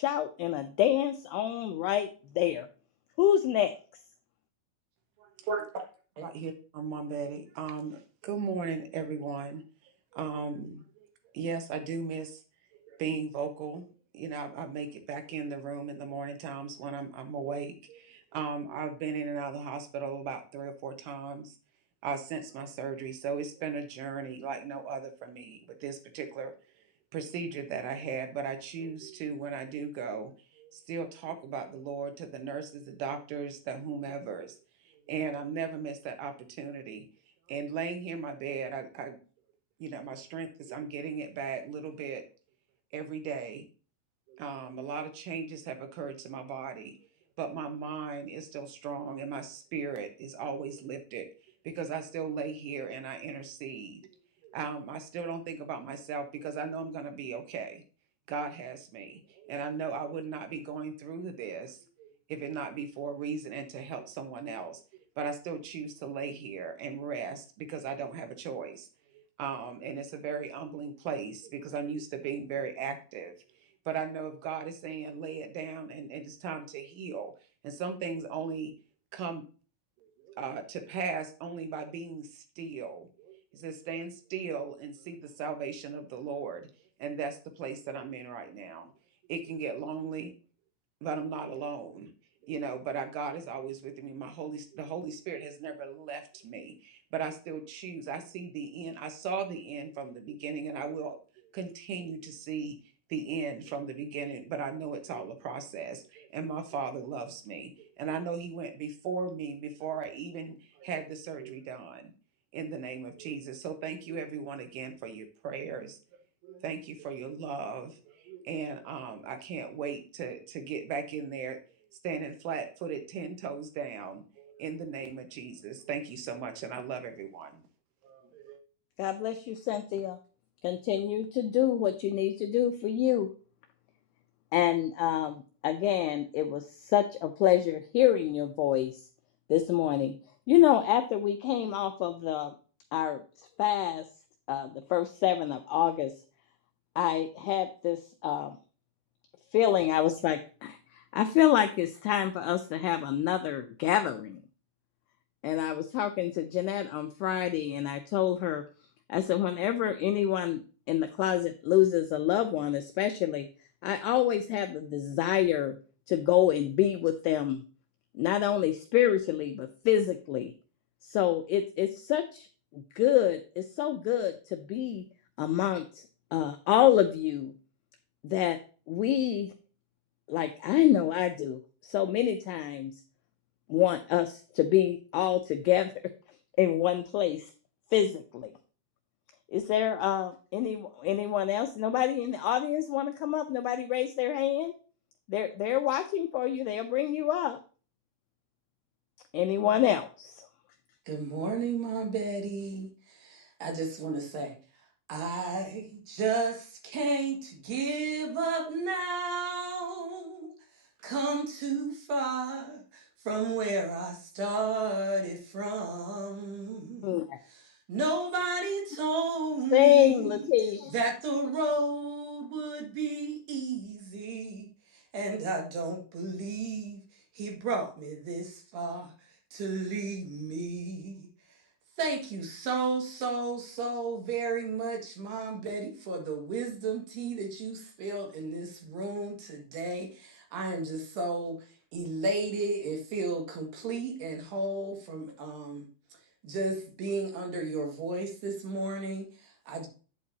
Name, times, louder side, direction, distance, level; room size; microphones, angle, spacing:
voice 1, 0.0-2.1 2.4-2.7 3.2-3.7 129.0-130.2 130.6-133.3 134.5-138.9 139.5-140.1 140.5-142.5 142.9-143.2 143.6-144.0 144.5-146.1 147.0-148.6 149.5-150.8 151.1-154.4 155.4-158.6 159.1-160.6 160.9-163.5 163.8-165.8 166.1-167.6 168.2-170.5 171.0-172.5 172.7-175.0 175.4-176.0 176.3-177.5 178.2-178.6 178.9-179.5 180.3-182.9 183.7-185.9 186.6-187.5 187.9-188.5 189.5-194.7 195.3-197.6 199.3-200.3 217.0-217.4 219.7-220.9, left 13 dB, 85° left, 2.3 m, -27 dB
voice 2, 5.5-5.8 6.2-6.3 201.1-204.6 205.1-210.5 211.0-217.2 217.5-220.5 220.9-224.7 225.1-227.0 227.4-229.1 229.5-231.3 232.0-241.6 241.9-245.9 246.4-249.9, right 3 dB, 65° right, 3.6 m, -33 dB
voice 3, 6.2-9.6 10.1-11.1 11.3-12.4 12.8-13.9 14.1-21.6 22.0-26.5 27.1-34.6 34.9-37.1 37.5-39.2 39.8-42.2 42.9-43.7 44.3-46.9 47.4-51.3 51.7-57.8 58.3-64.8 65.2-68.9 69.1-73.3 73.9-77.3 77.6-78.7 79.1-79.4 80.0-86.7 87.0-88.9 89.2-90.3 91.0-92.1 92.4-102.8 103.1-112.1 112.5-116.0 116.4-127.6 128.0-128.6, right 6 dB, 90° right, 3.7 m, -37 dB
8.6 x 8.5 x 2.7 m
omnidirectional pair, 5.4 m